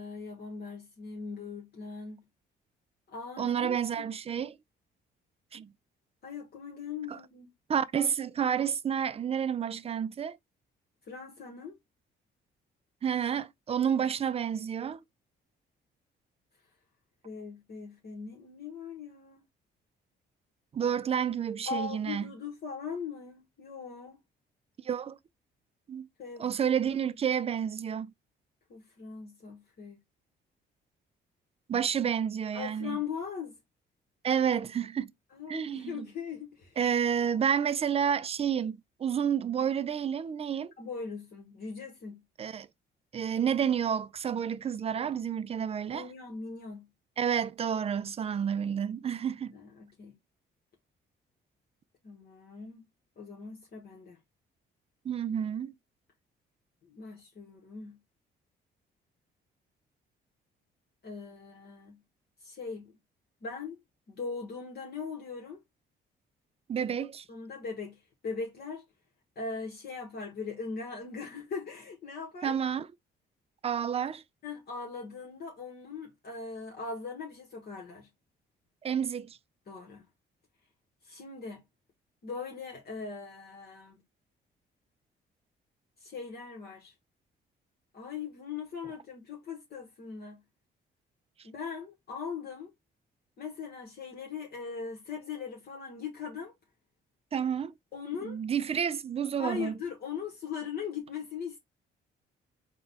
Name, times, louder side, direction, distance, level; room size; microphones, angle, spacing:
voice 1, 0.0-2.2 3.1-4.1 4.3-4.4 6.2-7.5 11.1-11.8 17.2-19.4 21.6-24.2 26.2-26.4 28.7-30.0 32.5-33.6 35.3-36.8 40.8-42.2 45.9-46.9 49.5-50.1 52.0-52.8 53.2-54.2 56.8-58.0 61.0-62.0 62.4-63.0 63.4-63.8 64.1-65.6 66.7-66.9 67.3-68.8 69.4-72.6 74.4-78.1 79.7-80.0 81.0-81.6 82.2-84.0 86.0-86.9 87.9-90.4 91.4-92.7 93.4-96.5 97.9-98.4 99.4-101.6, left 5 dB, 55° left, 1.2 m, -40 dB
voice 2, 3.4-4.6 5.5-5.7 7.1-7.2 7.7-10.4 13.0-15.0 20.7-22.3 24.8-25.2 25.9-26.1 26.4-28.1 31.7-33.0 34.2-35.1 35.5-36.1 36.8-40.7 42.4-42.7 43.1-46.1 47.2-49.5 55.0-55.7 66.7-67.2 72.4-72.9 73.6-74.2 78.8-79.4 97.3-97.7 98.2-99.7, right 8 dB, 30° right, 0.4 m, -30 dB
3.9 x 2.3 x 4.0 m
cardioid pair, 90°, 20 cm